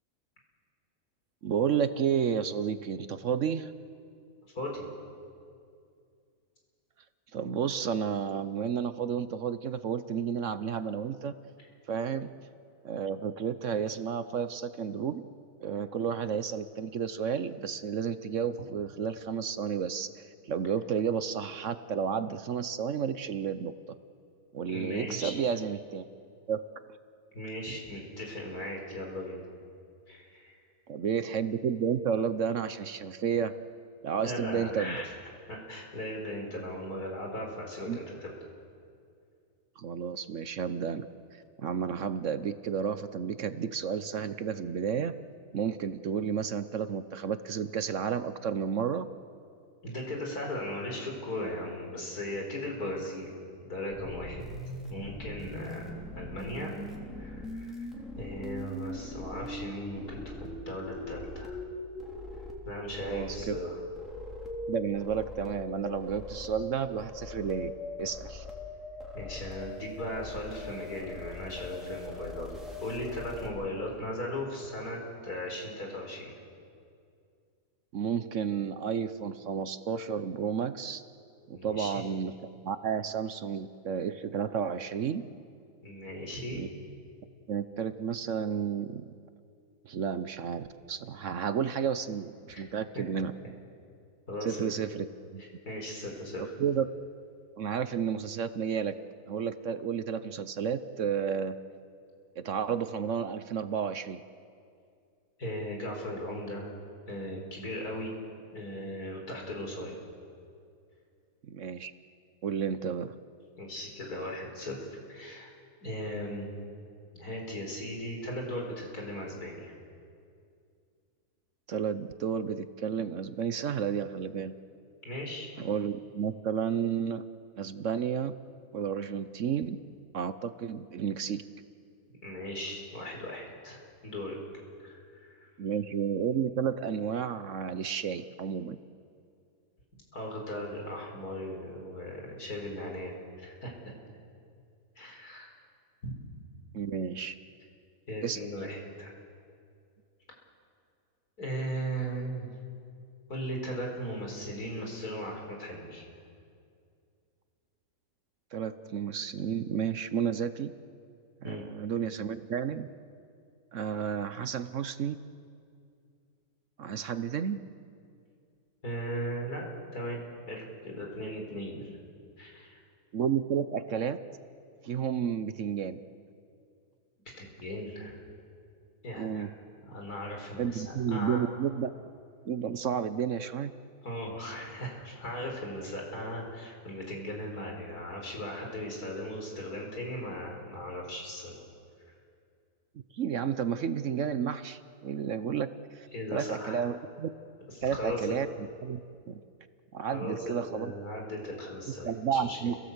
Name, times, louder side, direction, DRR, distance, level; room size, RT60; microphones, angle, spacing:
voice 1, 1.4-3.7 7.3-11.3 11.9-12.3 12.8-15.2 15.6-20.1 20.5-23.7 24.5-26.1 26.5-26.7 30.9-33.5 34.0-35.0 37.9-38.0 39.8-41.1 41.3-45.1 45.5-49.1 63.0-63.6 64.7-67.7 68.0-68.4 77.9-81.0 81.5-82.3 82.6-85.2 86.5-86.7 87.5-89.0 89.8-93.3 94.4-95.1 95.3-95.4 96.6-96.9 97.6-99.0 99.3-101.6 102.4-104.2 111.5-111.9 112.4-113.1 121.7-124.5 125.6-127.2 127.6-128.3 128.7-129.8 130.1-131.4 135.6-138.8 146.7-147.4 148.2-148.4 158.5-160.7 161.4-162.9 163.7-165.2 166.8-167.6 173.1-174.2 174.8-176.0 179.2-179.5 180.6-181.9 182.5-183.7 193.2-195.7 196.0-197.3 197.8-198.5 198.8-199.0 199.3-199.4 199.9-200.9 202.0-202.8, right 7 dB, 60° right, 12 dB, 1.0 m, -31 dB
voice 2, 4.5-4.9 11.6-11.7 24.7-25.3 27.3-29.4 30.1-30.6 34.2-35.1 35.5-38.3 49.8-53.4 53.6-54.5 54.9-56.7 57.2-57.9 58.2-61.6 62.6-63.8 69.1-72.5 72.8-75.0 75.2-76.3 81.5-82.0 85.8-86.6 92.5-92.6 94.3-94.9 95.6-96.5 105.4-106.7 107.1-108.1 108.5-109.9 113.6-115.5 115.8-116.5 117.1-119.7 125.0-125.5 132.2-134.4 134.8-135.5 140.1-143.9 144.9-145.5 146.0-146.2 148.1-149.1 151.4-152.5 153.3-156.0 161.4-161.6 168.8-169.7 169.9-170.2 170.5-171.9 172.4-172.8 177.3-178.2 179.0-179.5 179.9-180.8 181.1-181.4 184.0-191.5 196.1-196.8 197.7-198.4 200.0-202.7, equal, 80° left, 0 dB, 4.9 m, -37 dB
sound 1, 53.9-73.5, left 1 dB, ahead, 3.6 m, -41 dB
30.0 x 17.5 x 8.1 m, 2.3 s
omnidirectional pair, 1.6 m